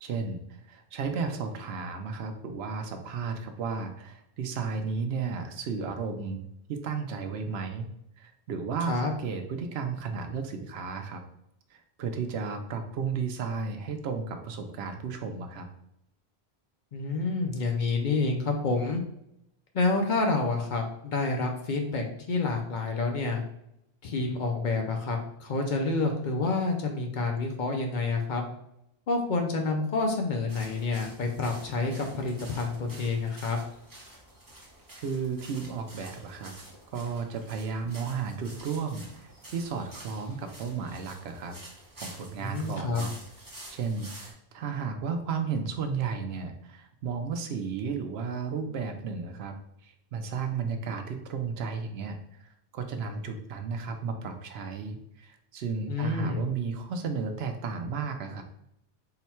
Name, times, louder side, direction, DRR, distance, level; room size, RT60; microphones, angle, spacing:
voice 1, 0.0-7.9 8.2-11.2 11.7-15.7 34.9-36.5 36.9-41.6 41.9-43.2 43.7-49.5 49.8-58.4, right 5 dB, 80° right, 6 dB, 0.8 m, -34 dB
voice 2, 16.9-19.0 19.7-23.4 24.0-28.4 29.1-33.6 42.4-43.0 55.9-56.4, left 3 dB, 55° left, 3 dB, 0.6 m, -28 dB
sound 1, 30.5-44.3, right 1 dB, 20° right, 0.8 m, -49 dB
3.8 x 2.2 x 4.2 m, 0.78 s
omnidirectional pair, 1.1 m